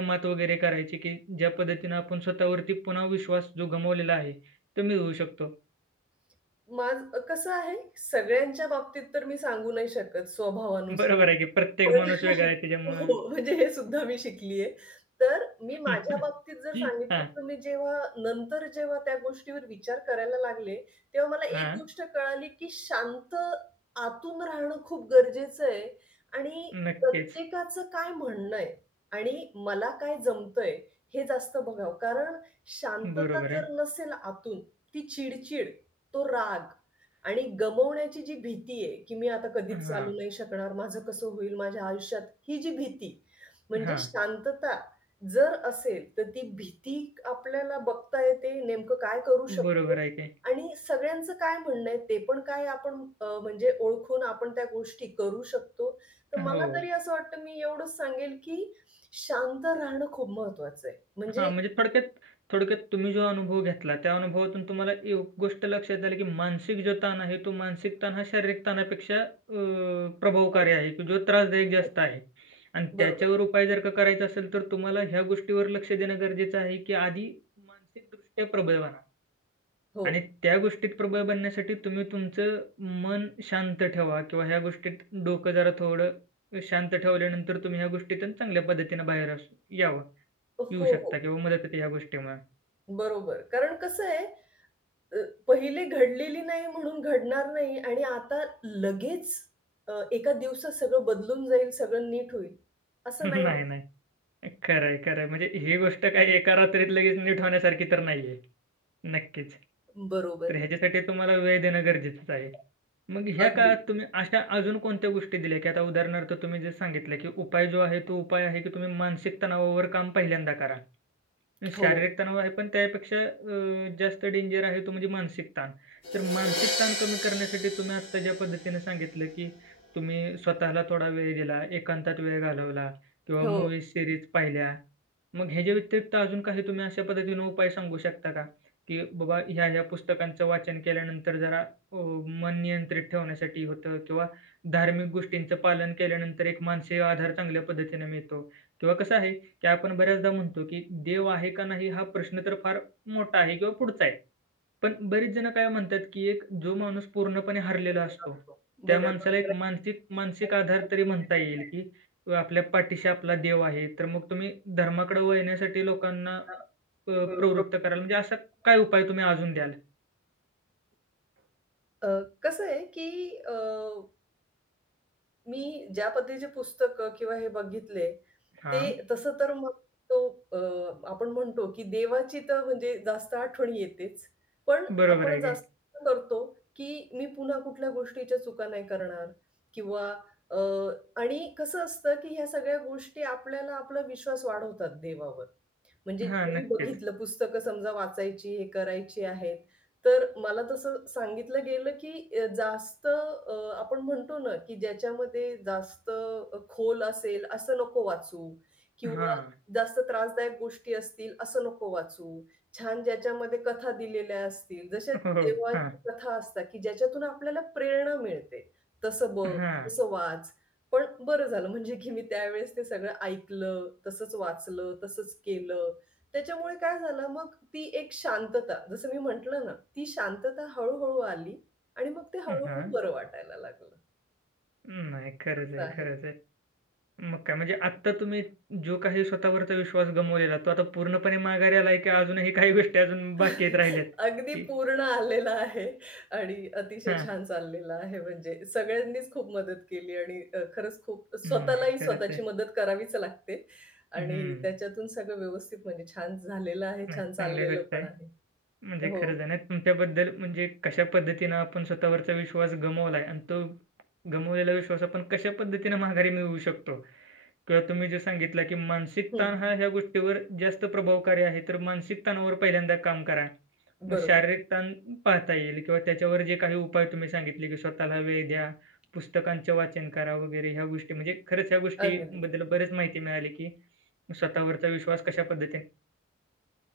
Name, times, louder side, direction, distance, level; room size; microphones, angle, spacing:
voice 1, 0.0-4.4 4.8-5.5 10.9-13.1 15.9-16.2 16.7-17.3 21.5-21.8 26.7-27.2 33.0-33.6 39.7-40.1 43.7-44.1 49.5-50.3 56.4-56.8 61.4-62.0 62.5-72.2 72.7-77.3 78.4-79.0 80.0-86.1 86.5-89.4 89.7-90.0 90.7-90.9 91.2-92.4 103.2-103.8 104.4-108.4 109.0-109.5 110.5-112.5 113.1-120.8 121.6-125.7 126.1-129.5 129.9-132.9 133.3-134.8 135.3-138.5 138.9-144.3 144.6-148.4 148.8-149.4 149.6-154.1 154.8-158.4 158.9-159.8 160.1-161.8 162.3-166.4 167.1-169.8 178.6-178.9 184.9-185.5 196.2-196.9 209.0-209.5 215.2-215.9 219.4-219.9 232.5-232.9 234.9-236.3 237.2-244.0 244.5-244.7 247.1-247.3 251.4-251.7 252.0-252.4 254.2-254.7 257.1-258.1 258.8-263.8 264.2-267.0 267.7-273.5 274.1-278.7 279.1-283.7 284.3-285.8, right 3 dB, 60° right, 1.0 m, -27 dB
voice 2, 6.7-11.0 11.9-12.5 12.8-20.8 21.1-23.7 24.0-26.0 26.3-26.7 27.0-28.8 29.1-30.8 31.1-34.6 34.9-35.8 36.1-36.7 37.2-43.1 43.4-44.9 45.2-50.0 50.4-56.0 56.3-58.7 59.1-61.5 70.5-70.7 72.9-73.3 79.9-80.2 90.6-91.2 92.9-94.4 95.1-99.4 99.9-102.6 103.1-103.6 110.0-110.6 113.4-113.7 121.7-122.0 133.4-133.7 157.9-158.6 158.8-159.2 159.4-159.5 160.4-160.5 160.8-160.9 161.6-161.7 166.5-166.7 167.3-167.4 172.0-174.1 175.5-178.2 178.7-179.7 180.1-184.1 184.7-185.6 185.9-189.3 189.7-195.5 196.1-199.6 200.0-208.6 209.0-209.4 209.7-212.4 212.7-215.8 216.0-218.6 219.0-220.5 220.9-225.9 226.3-231.6 232.0-233.9 235.8-236.1 243.4-258.3 259.0-259.4 269.3-269.5 274.0-274.3 282.0-282.3, equal, 5° right, 0.5 m, -31 dB
sound 1, 126.0-129.0, left 1 dB, 25° left, 2.8 m, -32 dB
12.5 x 4.2 x 2.9 m
head